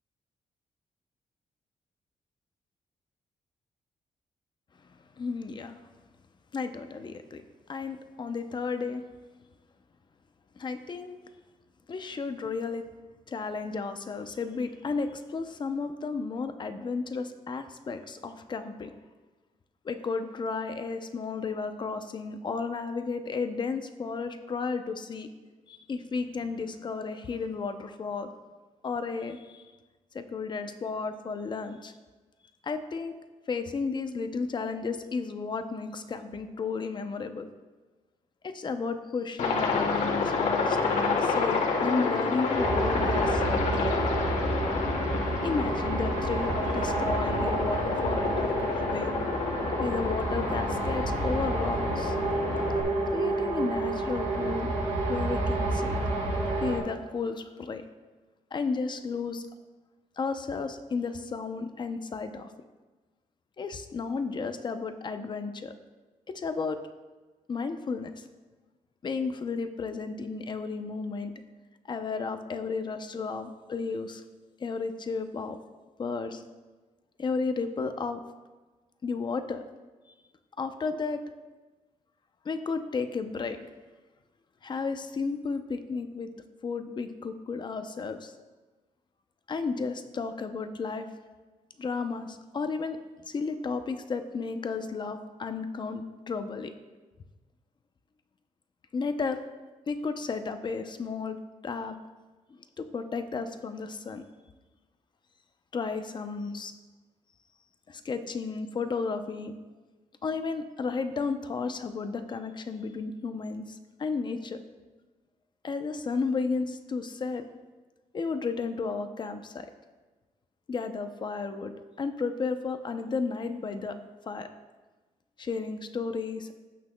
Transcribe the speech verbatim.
Mm, yeah, I totally agree. And on the third day, I think we should really challenge ourselves a bit and explore some of the more adventurous aspects of camping. We could try a small river crossing or navigate a dense forest trail to see if we can discover a hidden waterfall or a secluded spot for lunch. I think facing these little challenges is what makes camping truly memorable. It's about pushing our limits while staying safe and learning to hold ourselves together. Imagine the thrill of discovering a waterfall tucked away, with the water cascades over rocks, creating a natural pool where we can sit, feel the cool spray, and just lose ourselves in the sound and sight of it. It's not just about adventure, it's about mindfulness, being fully present in every moment, aware of every rustle of leaves, every chirp of birds, every ripple of the water. After that, we could take a break, have a simple picnic with food we cooked ourselves, and just talk about life, dramas, or even silly topics that make us laugh uncontrollably. Later, we could set up a small tap to protect us from the sun, try some s- sketching, photography, or even write down thoughts about the connection between humans and nature. As the sun begins to set, we would return to our campsite, gather firewood, and prepare for another night by the fire, sharing stories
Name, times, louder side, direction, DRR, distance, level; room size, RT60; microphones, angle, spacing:
voice 1, 5.2-5.8 6.5-7.4 7.7-9.0 10.6-11.2 11.9-12.9 13.3-18.9 19.8-25.3 25.7-28.3 28.8-29.6 30.1-31.9 32.6-33.1 33.5-37.5 38.4-43.9 45.4-49.1 49.8-52.1 53.1-54.7 55.1-56.0 56.6-57.8 58.5-59.4 60.2-62.5 63.6-65.7 66.3-66.8 67.5-68.2 69.0-71.3 71.9-74.2 74.6-75.6 76.0-76.4 77.2-78.2 79.0-79.6 80.6-81.2 82.4-83.6 84.6-86.3 86.6-88.3 89.5-91.1 91.8-93.0 93.3-96.7 98.9-99.4 99.9-102.0 102.5-104.2 105.7-106.7 107.9-109.5 110.2-114.6 115.6-117.4 118.1-119.7 120.7-121.7 122.0-124.0 124.3-124.5 125.4-126.5, left 4 dB, 35° left, 8 dB, 0.6 m, -33 dB
Aircraft, 39.4-52.8, left 4 dB, 75° left, 1.2 m, -29 dB
sound 1, 42.5-56.8, right 2 dB, 80° right, 2.7 m, -30 dB
17.0 x 5.9 x 2.2 m, 1.2 s
cardioid pair, 125°, 13 cm